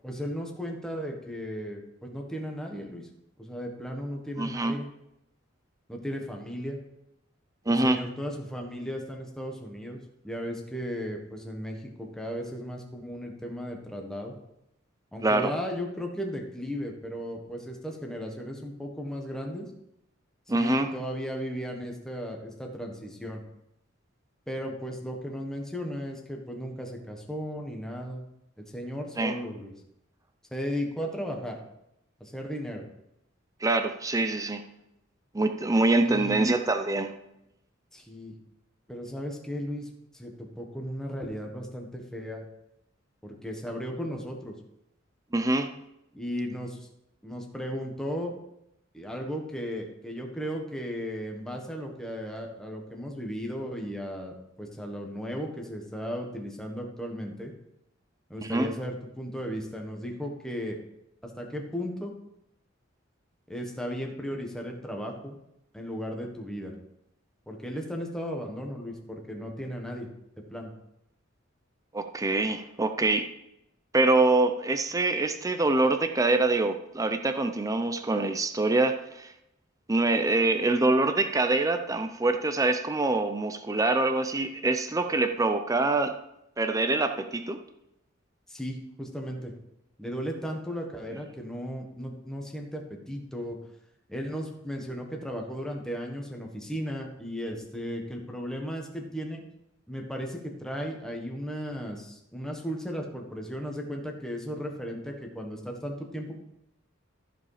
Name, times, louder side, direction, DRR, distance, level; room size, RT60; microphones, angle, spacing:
voice 1, 0.0-3.1 3.4-4.9 5.9-6.8 7.7-14.3 15.1-19.7 20.5-23.4 24.5-28.2 28.7-29.7 30.5-31.6 32.2-32.8 36.0-36.5 37.9-38.3 38.9-42.5 43.2-44.5 46.1-46.9 47.2-48.3 48.9-57.5 58.3-60.8 61.2-62.1 63.5-65.4 65.7-66.7 67.5-70.1 70.5-70.7 88.5-89.5 90.0-93.6 94.1-99.4 99.9-106.4, equal, 5° left, 1 dB, 1.4 m, -35 dB
voice 2, 4.4-4.8 7.7-8.0 15.2-15.5 20.5-20.9 29.2-29.4 33.6-34.6 35.3-37.1 45.3-45.7 58.4-58.7 71.9-73.3 73.9-79.3 79.9-86.1 86.6-87.6, right 2 dB, 15° right, 7 dB, 0.5 m, -25 dB
14.0 x 5.1 x 4.9 m, 0.84 s
head